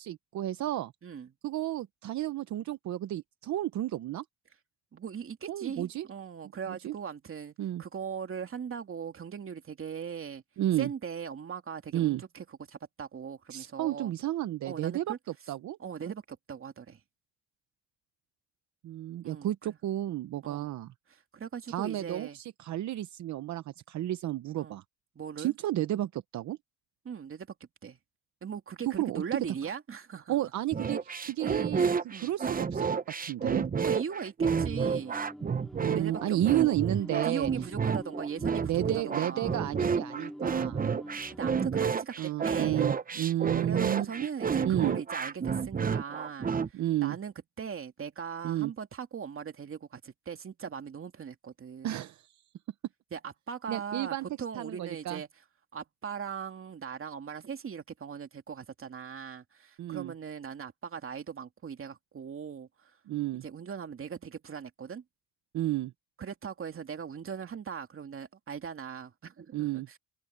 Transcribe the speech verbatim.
수 있고 해서 음. 그거 다니다 보면 종종 보여. 근데 서울은 그런 게 없나? 뭐 이, 있겠지. 어, 뭐지? 어, 그래가지고 뭐지? 아무튼 음. 그거를 한다고 경쟁률이 되게 음. 센데 엄마가 되게 운 음. 좋게 그거 잡았다고 그러면서 어, 좀 이상한데 어, 네 대밖에 볼... 없다고? 어, 네 대밖에 없다고 하더래. 음, 야, 음, 그거 조금 뭐가 어. 그래가지고 다음에 이제... 너 혹시 갈 일 있으면 엄마랑 같이 갈 일 있으면 물어봐. 어, 뭐를? 진짜 네 대밖에 없다고? 응, 네 대밖에 없대. 뭐 그게 그렇게 놀랄 일이야? 다... 어, 아니 그게 그게 그럴 수가 없을 것 같은데. 뭐 이유가 있겠지. 네 대밖에 아니 이유는 있는데 비용이 부족하다던가 예산이 부족하다던가. 네 대가 아닌 게 아닐까. 근데 아무튼 그렇게 생각했대. 음. 그래서는 이제 그걸 음. 이제 알게 됐으니까 음. 나는 그때 내가 음. 한번 타고 엄마를 데리고 갔을 때 진짜 마음이 너무 편했거든. 이제 아빠가 일반 보통 우리는 거니까. 이제 아빠랑 나랑 엄마랑 셋이 이렇게 병원을 데리고 갔었잖아. 음. 그러면은 나는 아빠가 나이도 많고 이래갖고 음. 이제 운전하면 내가 되게 불안했거든. 음. 그렇다고 해서 내가 운전을 한다 그러면 알잖아. 음.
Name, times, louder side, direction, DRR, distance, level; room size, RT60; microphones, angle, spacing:
voice 1, 0.0-0.9 1.4-4.2 5.5-6.1 6.7-6.9 7.6-7.8 10.6-10.9 11.9-12.2 13.5-15.1 15.5-15.8 18.8-20.9 21.7-24.8 25.4-26.6 28.9-29.2 30.3-32.9 33.2-33.6 35.8-37.5 38.5-40.8 42.2-44.3 44.6-45.0 46.7-47.2 48.4-48.7 51.8-52.3 53.7-54.3 54.5-55.2 59.8-60.1 63.1-63.4 65.5-65.9 69.5-70.0, right 13 dB, 70° right, 0.8 m, -32 dB
voice 2, 4.9-10.4 10.8-14.1 14.6-15.2 15.8-17.0 19.2-19.8 20.4-20.7 21.1-22.4 24.6-24.7 25.1-25.5 27.0-27.5 27.8-28.0 28.4-30.3 32.1-32.3 33.8-35.2 35.9-36.8 37.2-39.6 41.0-42.9 43.6-52.0 53.1-55.3 55.7-62.7 63.4-65.0 66.2-70.0, right 7 dB, 45° right, 2.7 m, -40 dB
sound 1, 30.7-46.7, right 6 dB, 30° right, 0.8 m, -30 dB
sound 2, 34.5-41.7, equal, ahead, 3.5 m, -45 dB
open air
cardioid pair, 90°, 30 cm